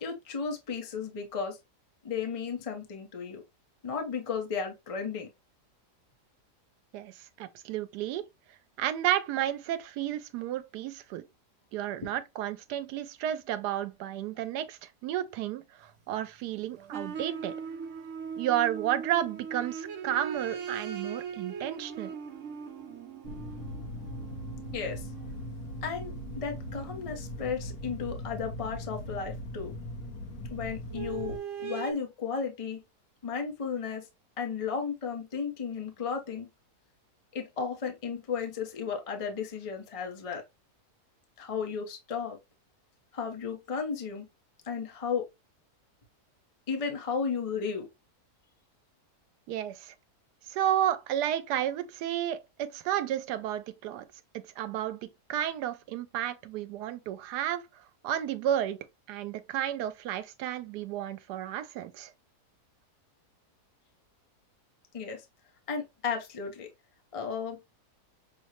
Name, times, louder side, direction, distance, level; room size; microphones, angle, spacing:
voice 1, 0.0-1.6 2.0-3.4 3.8-5.3 24.7-25.1 25.8-29.7 30.5-32.8 33.2-34.1 34.4-36.5 37.3-40.4 41.4-42.4 43.1-44.3 44.6-45.3 46.7-47.9 64.9-65.3 65.7-66.7 67.1-67.6, left 6 dB, 30° left, 0.6 m, -34 dB
voice 2, 6.9-8.2 8.8-11.2 11.7-17.5 18.4-22.2 49.5-49.9 50.5-54.1 54.3-57.6 58.0-58.8 59.1-62.1, right 11 dB, 90° right, 1.2 m, -32 dB
sound 1, 16.8-27.5 29.2-29.3 30.9-31.9, right 6 dB, 65° right, 0.8 m, -40 dB
sound 2, 23.2-31.4, left 1 dB, 65° left, 1.3 m, -40 dB
6.1 x 2.1 x 2.9 m
omnidirectional pair, 1.7 m